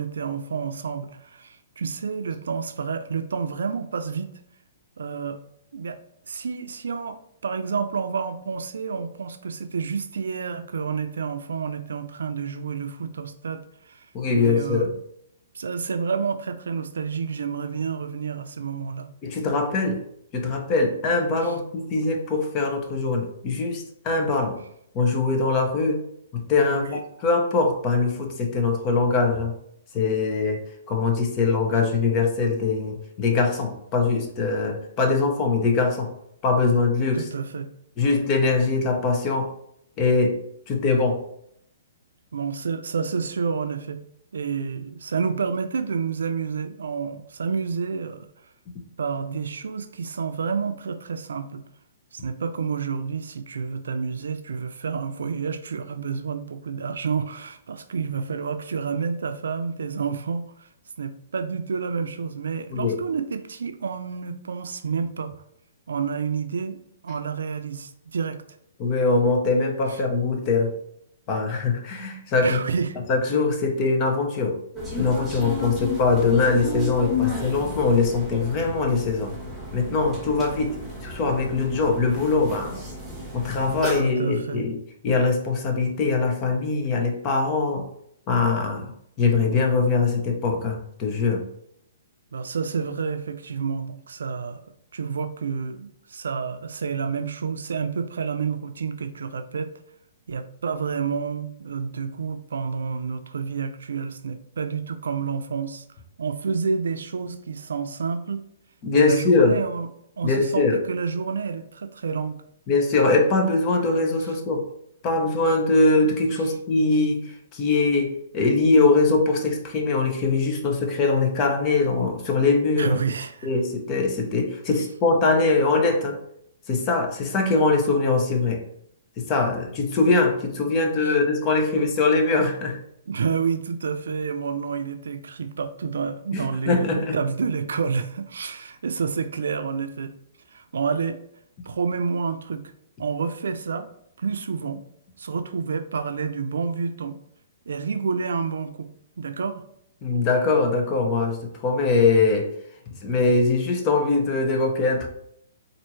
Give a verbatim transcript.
On était enfants ensemble. Tu sais, le temps, se vra- le temps vraiment passe vite. Euh, bien, si, si on, par exemple, on va en penser, on pense que c'était juste hier qu'on était enfant, on était en train de jouer le foot au stade. Oui, bien Et euh, sûr. ça, c'est vraiment très très nostalgique. J'aimerais bien revenir à ces moments-là. Et tu te rappelles, je te rappelle, un ballon suffisait pour faire notre journée. Juste un ballon. On jouait dans la rue, au terrain vague, Oui, peu importe. Ben, le foot, c'était notre langage, hein. C'est, comme on dit, c'est le langage universel des, des garçons. Pas juste, euh, pas des enfants, mais des garçons. Pas besoin de tout luxe. à fait. Juste l'énergie, de la passion et tout est bon. Bon, c'est- ça c'est sûr en effet. Et ça nous permettait de nous amuser. On s'amusait euh, par des choses qui sont vraiment très très simples. Ce n'est pas comme aujourd'hui, si tu veux t'amuser, tu veux faire un voyage, tu auras besoin de beaucoup d'argent parce qu'il va falloir que tu ramènes ta femme, tes enfants. Ce n'est pas du tout la même chose. Mais Oui. lorsqu'on était petit, on ne pense même pas. On a une idée, on la réalise direct. Oui, on montait même pas faire goûter, hein. Enfin, chaque, Oui, chaque jour, c'était une aventure. Une aventure, on ne pensait pas demain, les saisons elles passaient lentement, on les sentait vraiment les saisons. Maintenant, tout va vite, surtout avec le job, le boulot. Ben, on travaille tout à et fait. et- et il y a la responsabilité, il y a la famille, il y a les parents. Ben, j'aimerais bien revenir à cette époque, hein, je te jure. Ben ça c'est vrai effectivement. Donc ça, tu vois que ça, c'est la même chose, c'est à peu près la même routine que tu répètes. Il n'y a pas vraiment euh, de goût pendant notre vie actuelle. Ce n'est pas du tout comme l'enfance. On faisait des choses qui sont simples et Bien la journée, sûr, on, on se bien sentait sûr. que la journée elle est très très longue. Bien sûr, et pas besoin de réseaux sociaux, pas besoin de, de quelque chose qui, qui est lié au réseau pour s'exprimer. On écrivait juste nos secrets dans les carnets, dans- sur les murs. Oui. Et c'était, c'était, c'était spontané et honnête, hein. C'est ça, c'est ça qui rend les souvenirs aussi vrais. C'est ça. Tu te souviens, tu te souviens de, de ce qu'on écrivait sur les murs. Ben oui, tout à fait. Mon nom, il était écrit partout dans, dans les tables de l'école. Et ça, c'est clair, en effet. Bon, allez, promets-moi un truc. On refait ça plus souvent. Se retrouver, parler du bon vieux temps et rigoler un bon coup. D'accord? D'accord, d'accord, moi je te promets. Mais j'ai juste envie de d'évoquer un truc.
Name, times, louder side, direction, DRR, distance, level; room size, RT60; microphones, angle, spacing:
voice 1, 0.0-4.3 5.0-5.4 5.7-6.0 6.3-7.2 7.4-14.1 14.3-14.9 15.5-19.1 26.6-27.0 37.2-37.7 42.3-44.0 44.3-48.3 49.0-51.6 52.1-60.7 61.0-65.3 65.9-66.8 67.0-68.4 72.4-73.0 84.0-84.7 92.3-94.6 94.9-99.7 100.3-105.8 106.2-108.4 108.9-109.9 110.2-112.4 122.7-123.5 131.0-131.1 133.1-140.1 140.5-141.2 141.7-142.6 143.0-143.9 144.2-144.8 145.2-147.2 147.7-148.9 149.2-149.6, right 5 dB, 80° right, 9 dB, 0.4 m, -29 dB
voice 2, 14.1-14.9 19.2-20.0 20.3-24.6 24.9-26.0 26.3-29.5 29.9-30.6 30.9-36.1 36.4-37.2 38.0-39.5 40.0-40.4 40.7-41.2 62.7-63.0 68.8-70.7 71.3-72.6 73.1-74.6 75.0-79.3 79.7-80.8 81.0-82.8 83.3-84.8 85.0-87.8 88.3-88.9 89.2-91.4 108.8-109.6 110.2-110.8 112.7-114.7 115.0-123.0 123.4-126.2 126.7-128.6 129.2-132.8 136.3-137.2 150.0-152.5 153.0-155.1, left 3 dB, 30° left, 3 dB, 0.9 m, -22 dB
sound 1, 74.8-84.0, left 3 dB, 10° right, 1.3 m, -32 dB
4.2 x 2.6 x 3.1 m, 0.71 s
hypercardioid pair, 135°, 0 cm